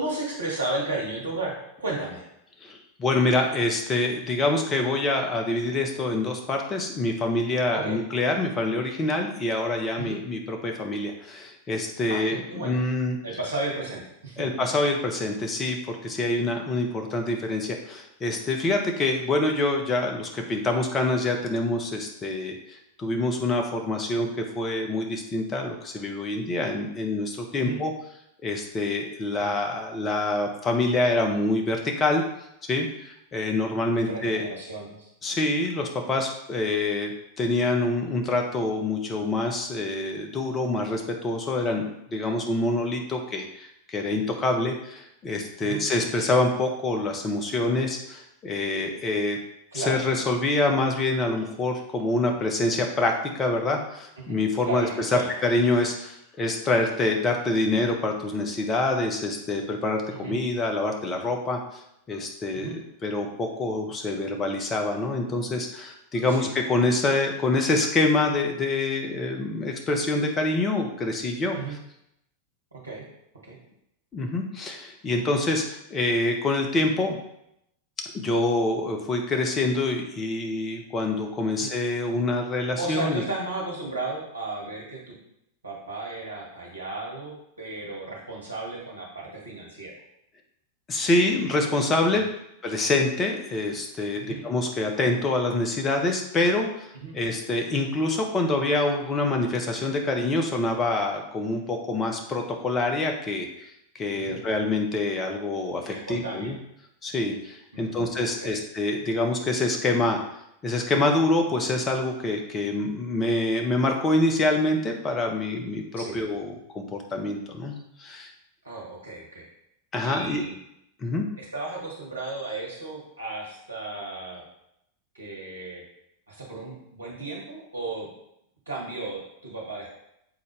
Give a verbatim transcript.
¿Cómo se expresaba el cariño en tu hogar? Cuéntame. Bueno, mira, este, digamos que voy a, a dividir esto en dos partes, mi familia Ok. nuclear, mi familia original y ahora ya mi, Ujú. mi propia familia. Ah, Este, qué bueno. mm, El pasado y el presente. el pasado y el presente, sí, porque sí hay una, una importante diferencia. Este, fíjate que, bueno, yo ya, los que pintamos canas ya tenemos, este, tuvimos una formación que fue muy distinta a lo que se vive hoy en día. En, en nuestro Ujú. tiempo, este, la, la familia era muy vertical, ¿sí? Eh, Diferentes normalmente generaciones. sí, los papás eh, tenían un, un trato mucho más eh, duro, más respetuoso, eran, digamos, un monolito que, que era intocable, este, se Ujú. expresaban poco las emociones, eh, eh, se Claro. resolvía más bien a lo mejor como una presencia práctica, ¿verdad? Mi Ujú. forma de Claro, expresarte puntual. cariño es, es traerte, darte dinero para tus necesidades, este, prepararte Ujú. comida, lavarte la ropa, Ujú. este, pero poco se verbalizaba, ¿no? Entonces, digamos que Sí. con ese, con ese esquema de, de, em, expresión de cariño crecí yo. Ujú. Ok, ok. Ujú. Y entonces, eh, con el tiempo, yo fui creciendo y, y cuando Ujú. comencé una O sea, relación tú y estás más acostumbrado a ver que tu papá era callado, pero responsable con la parte financiera. sí, responsable, Ujú. presente, este, Ujú. digamos que atento a las necesidades, pero Ujú. este, incluso cuando había alguna manifestación de cariño sonaba como un poco más protocolaria que, que Ujú. realmente algo afectivo, ¿no? Espontánea. Sí, Ujú. entonces, Ok. este, digamos que ese esquema, ese esquema duro, pues es algo que, que me, me marcó inicialmente para mi, mi propio Sí. comportamiento, ¿no? Oh, ok, ok. Ajá, y, Y ujú. estabas acostumbrado a eso hasta que, hasta por un buen tiempo, o cambió tu papá después.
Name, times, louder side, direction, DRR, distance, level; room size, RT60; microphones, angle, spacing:
voice 1, 0.0-1.5 1.8-2.2 7.7-8.0 10.0-10.2 12.1-12.8 13.2-14.5 27.5-27.8 29.4-29.6 33.9-35.1 45.6-45.8 49.7-50.0 54.2-54.4 54.6-55.3 60.1-60.4 62.5-62.8 66.3-66.5 71.5-71.8 72.7-73.1 73.4-73.6 81.6-81.7 82.7-85.2 85.6-89.9 94.1-94.5 96.9-97.2 104.1-104.4 105.9-106.5 107.7-108.1 108.4-108.5 115.9-116.2 118.6-119.4 120.0-120.5 121.4-124.4 125.1-125.8 126.3-128.1 128.7-129.9, right 2 dB, 75° right, -2 dB, 1.7 m, -34 dB
voice 2, 2.6-13.2 14.4-24.3 24.5-27.9 28.4-32.2 32.7-34.4 35.2-37.1 37.4-41.8 42.1-49.4 49.7-55.1 55.4-71.6 74.1-77.2 78.1-83.2 90.9-92.2 92.6-96.9 97.1-106.6 107.0-110.2 110.6-117.7 118.0-118.3 119.9-120.4 121.0-121.2, left 2 dB, 25° left, 3 dB, 1.0 m, -26 dB
7.2 x 4.1 x 3.3 m, 0.79 s
figure-of-eight pair, 90°, 0 cm